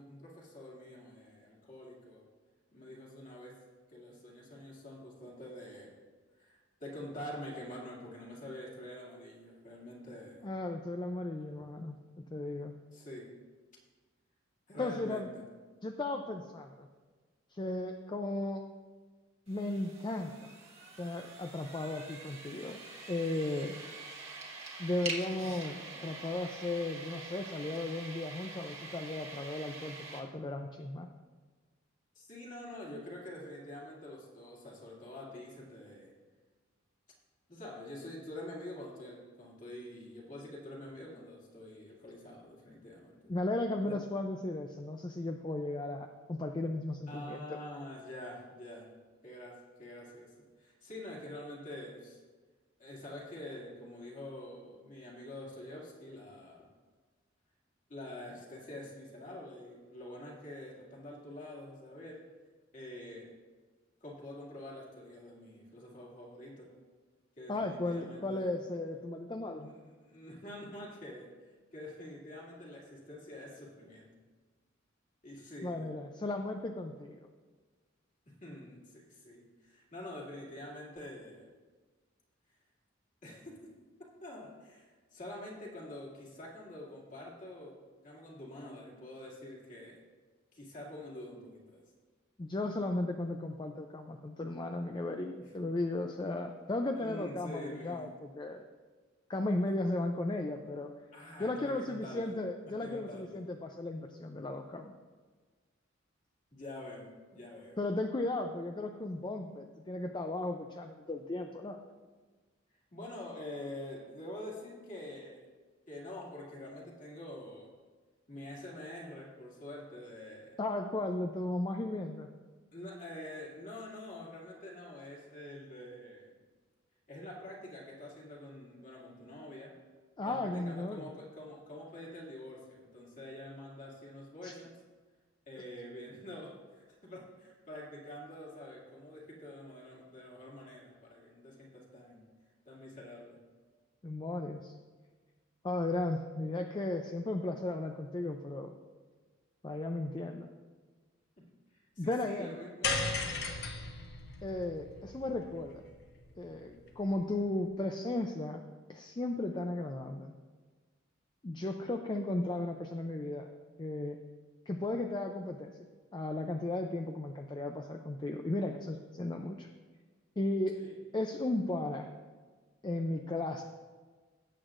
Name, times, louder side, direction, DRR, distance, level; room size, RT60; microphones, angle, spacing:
voice 1, 0.0-2.3 2.7-3.6 3.9-6.0 6.4-10.5 12.9-13.3 14.7-15.5 32.1-36.1 37.5-43.3 43.8-43.9 47.1-48.9 49.2-52.2 52.8-56.7 57.9-62.3 62.7-63.3 64.0-66.7 67.4-68.6 69.6-71.3 71.7-74.1 75.2-75.9 78.3-81.5 83.2-83.6 84.0-90.0 90.5-91.8 95.4-95.5 97.0-98.1 101.1-102.4 102.7-103.4 106.5-107.8 112.9-115.4 115.9-117.7 118.3-120.6 122.7-126.3 127.1-129.8 130.2-134.8 135.5-142.2 142.6-143.4 151.4-151.5 151.7-153.0 170.7-171.0, left 1 dB, 40° left, -4 dB, 2.4 m, -46 dB
voice 2, 10.4-12.8 14.8-15.3 15.8-16.9 17.5-18.7 19.5-20.5 21.0-22.8 23.1-23.8 24.8-31.1 43.3-47.4 67.5-69.7 75.6-77.2 92.4-98.7 99.3-100.9 101.4-105.0 107.8-111.8 120.6-122.3 130.2-131.1 134.4-134.5 144.0-144.8 145.6-148.7 149.6-150.5 152.0-152.6 154.4-155.8 156.4-158.6 158.9-160.3 161.4-163.5 163.8-164.2 164.7-165.9 166.1-169.7 170.4-170.8 171.1-172.1 172.8-173.6, left 2 dB, 25° left, 5 dB, 0.4 m, -35 dB
sound 1, 19.5-30.2, right 3 dB, 35° right, 1.3 m, -45 dB
sound 2, 152.8-157.2, left 3 dB, 60° left, 1.1 m, -37 dB
17.5 x 7.9 x 2.5 m, 1.4 s
head